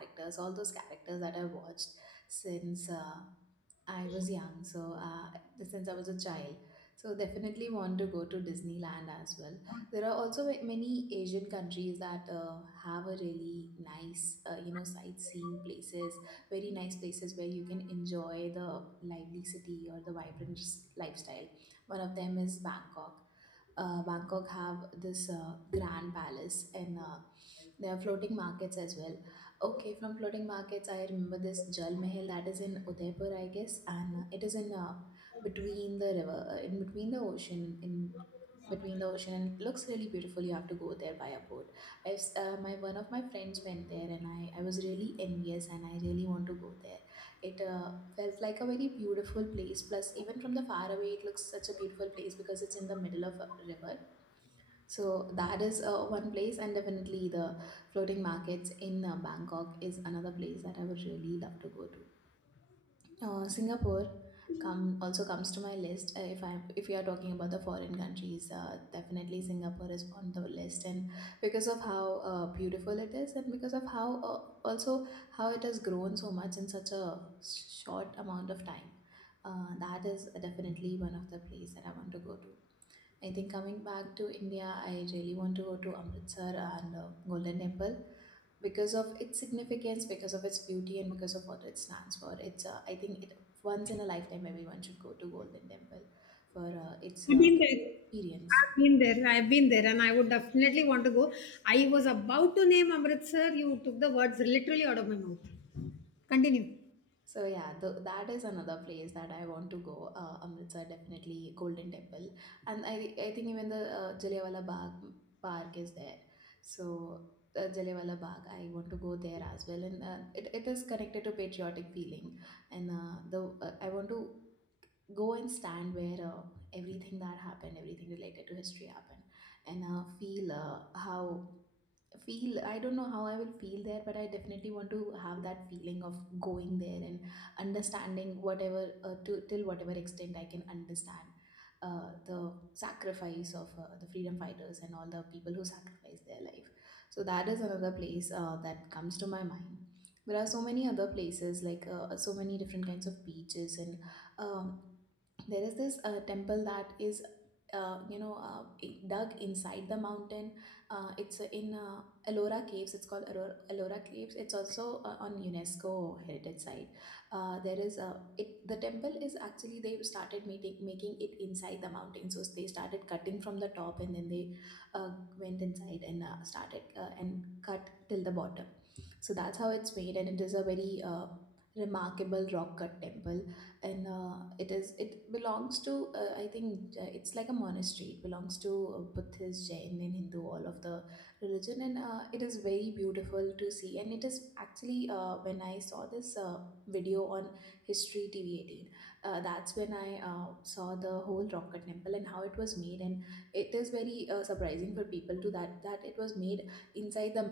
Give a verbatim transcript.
characters, all those characters that I watched since uh, I was young. So uh, since I was a child, so definitely want to go to Disneyland as well. There are also ma- many Asian countries that uh, have a really nice, uh, you know, sightseeing places, very nice places where you can enjoy the lively city or the vibrant s- lifestyle. One of them is Bangkok. Uh, Bangkok have this uh, grand palace, and uh, there are floating markets as well. Okay, from floating markets, I remember this Jal Mahal that is in Udaipur, I guess, and uh, it is in uh, between the river, uh, in between the ocean, in between the ocean, and it looks really beautiful. You have to go there by a boat. I've s- uh, my one of my friends went there, and I I was really envious, and I really want to go there. It uh, felt like a very beautiful place. Plus, even from the far away, it looks such a beautiful place because it's in the middle of a river. So that is uh, one place, and definitely the floating markets in uh, Bangkok is another place that I would really love to go to. Uh, Singapore come also comes to my list. Uh, if I if you are talking about the foreign countries, uh, definitely Singapore is on the list, and because of how uh, beautiful it is, and because of how uh, also how it has grown so much in such a short amount of time, uh, that is definitely one of the place that I want to go to. I think coming back to India, I really want to go to Amritsar and uh, Golden Temple because of its significance, because of its beauty, and because of what it stands for. It's uh, I think it once in a lifetime everyone should go to Golden Temple for uh, its I've uh, been there. experience. I've been there. I've been there, and I would definitely want to go. I was about to name Amritsar. You took the words literally out of my mouth. Continue. So yeah, the, that is another place that I want to go. Uh, Amritsar, definitely Golden Temple, and I I think even the uh, Jallianwala Bagh Park is there. So uh, Jallianwala Bagh, I want to go there as well, and uh, it, it is connected to patriotic feeling, and uh, the uh, I want to go and stand where uh, everything that happened, everything related to history happened, and uh, feel uh, how feel I don't know how I will feel there, but I definitely want to have that feeling of going there and understanding whatever uh, to till whatever extent I can understand uh, the sacrifice of uh, the freedom fighters and all the people who sacrificed their life. So that is another place uh, that comes to my mind. There are so many other places, like uh, so many different kinds of beaches, and um, there is this uh, temple that is uh, you know uh, dug inside the mountain. Uh, it's in uh, Ellora Caves. It's called Ellora, Ellora Caves. It's also uh, on UNESCO heritage site. Uh, there is a it. The temple is actually they started making making it inside the mountain. So they started cutting from the top, and then they uh, went inside and uh, started uh, and cut till the bottom. So that's how it's made, and it is a very uh, remarkable rock cut temple. And uh, it is it belongs to uh, I think uh, it's like a monastery. It belongs to uh, Buddhist, Jain, and Hindu, all of the religion, and uh, it is very beautiful to see. And it is actually uh, when I saw this uh, video on History T V eighteen, uh, that's when I uh, saw the whole rock cut temple and how it was made. And it is very uh, surprising for people to that that it was made inside the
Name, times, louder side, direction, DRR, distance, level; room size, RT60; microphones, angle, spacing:
voice 1, 0.0-3.3 3.9-38.1 38.7-54.0 54.7-62.1 63.2-82.6 82.9-93.3 93.6-97.4 97.7-98.5 107.3-115.1 115.4-117.2 117.5-124.3 125.1-126.4 126.7-131.4 132.1-149.8 150.3-154.8 155.4-157.3 157.7-177.8 178.1-178.7 178.9-181.3 181.7-196.6 196.9-207.5, right 2 dB, 20° right, 9 dB, 0.8 m, -40 dB
voice 2, 15.3-15.7 16.7-16.8 27.0-27.1 27.6-27.7 35.3-35.5 38.6-38.7 43.9-44.0 51.7-51.8 64.5-64.9 97.3-97.8 98.5-106.0 106.3-106.7, left 6 dB, 50° left, 15 dB, 0.4 m, -28 dB
14.0 x 5.5 x 6.1 m, 0.77 s
head